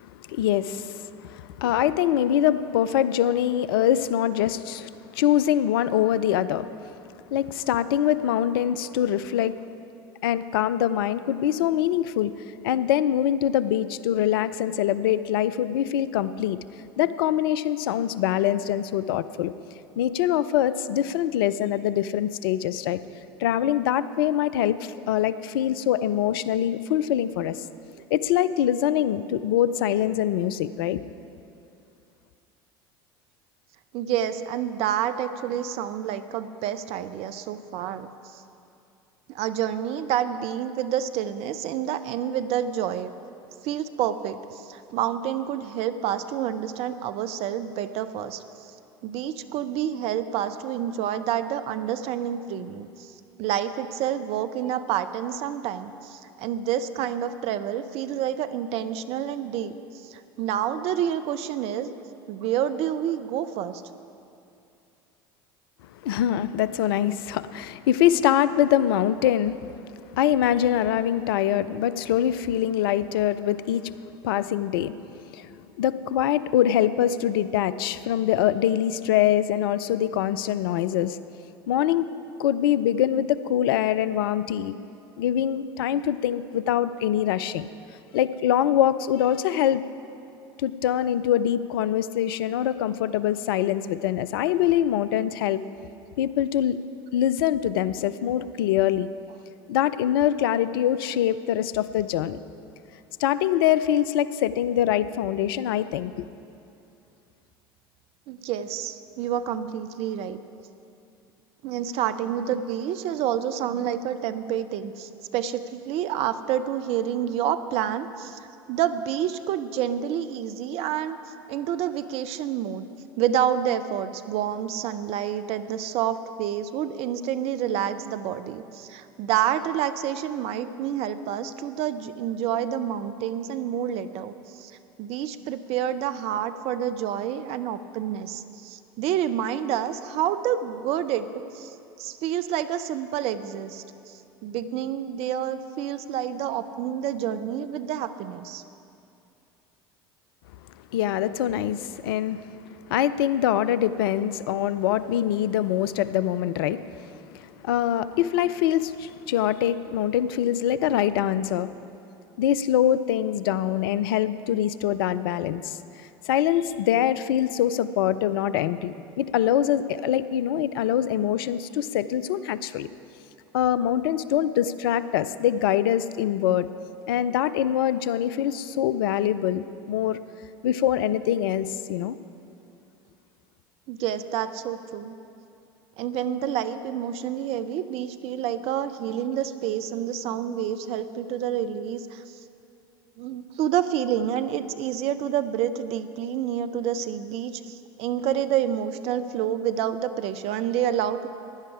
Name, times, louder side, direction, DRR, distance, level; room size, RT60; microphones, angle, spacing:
voice 1, 0.3-6.7 7.3-9.6 10.2-12.3 12.6-16.6 17.0-19.5 20.0-23.0 23.4-27.6 28.1-31.0 66.0-69.7 70.1-73.9 74.2-74.9 75.2-75.5 75.8-81.2 81.7-82.1 82.4-84.7 85.2-87.7 88.1-89.8 90.6-95.6 96.2-96.8 97.1-99.1 99.7-102.4 103.2-106.3 150.9-152.5 152.9-156.9 157.3-161.7 162.4-165.8 166.3-172.9 173.5-176.7 177.1-180.2 180.6-182.2, left 11 dB, 70° left, 15 dB, 0.5 m, -24 dB
voice 2, 33.9-38.4 39.3-43.1 43.6-48.4 49.0-53.1 53.4-59.7 60.0-61.9 62.3-63.8 108.3-110.4 111.6-118.4 118.7-121.2 121.5-122.8 123.2-134.7 135.0-141.3 141.5-144.1 144.4-148.6 183.9-185.2 186.0-192.4 193.2-201.3, right 10 dB, 55° right, 11 dB, 0.7 m, -28 dB
16.0 x 11.0 x 4.9 m, 2.6 s
hypercardioid pair, 75°, 13 cm